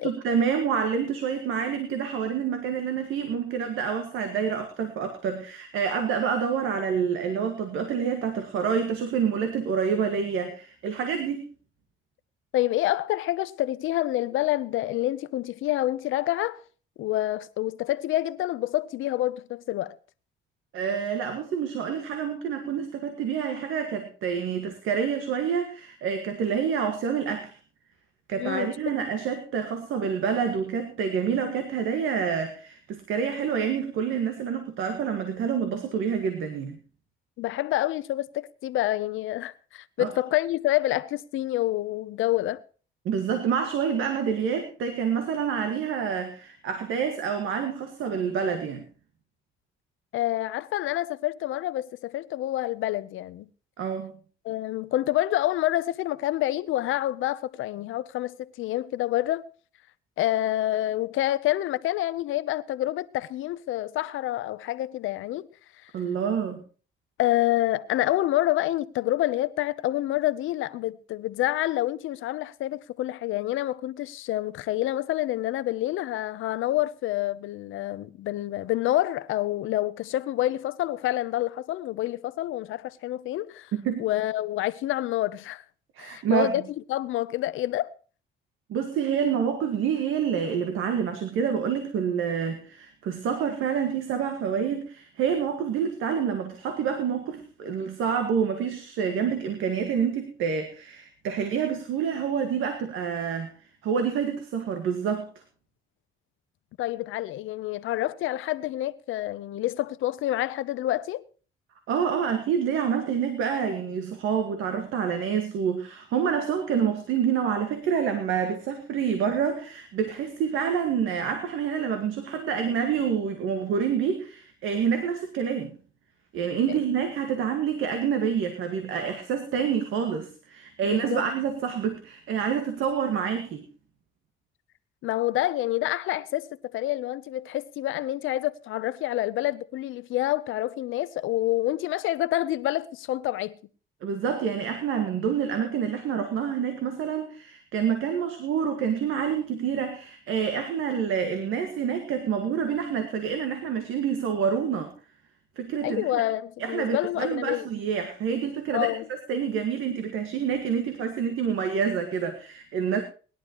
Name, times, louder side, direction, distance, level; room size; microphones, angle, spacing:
voice 1, 0.0-11.5 20.7-27.6 28.3-36.8 40.0-40.1 43.1-48.8 53.8-54.2 65.9-66.6 83.7-84.1 86.0-86.5 88.7-103.5 103.8-105.3 111.9-125.8 126.3-133.6 144.0-154.9 155.6-156.2 156.6-158.9 159.3-163.0, right 7 dB, 85° right, 1.9 m, -27 dB
voice 2, 12.5-16.6 17.0-20.0 28.4-28.7 37.4-42.6 50.1-53.5 54.4-59.4 60.2-65.5 65.8-65.9 67.2-83.7 84.0-85.6 86.0-86.6 86.9-87.9 106.8-111.2 126.7-126.8 130.8-131.2 135.0-143.5 155.8-157.6 158.7-159.1, left 15 dB, 85° left, 0.8 m, -27 dB
19.5 x 11.5 x 3.0 m
cardioid pair, 90°, 20 cm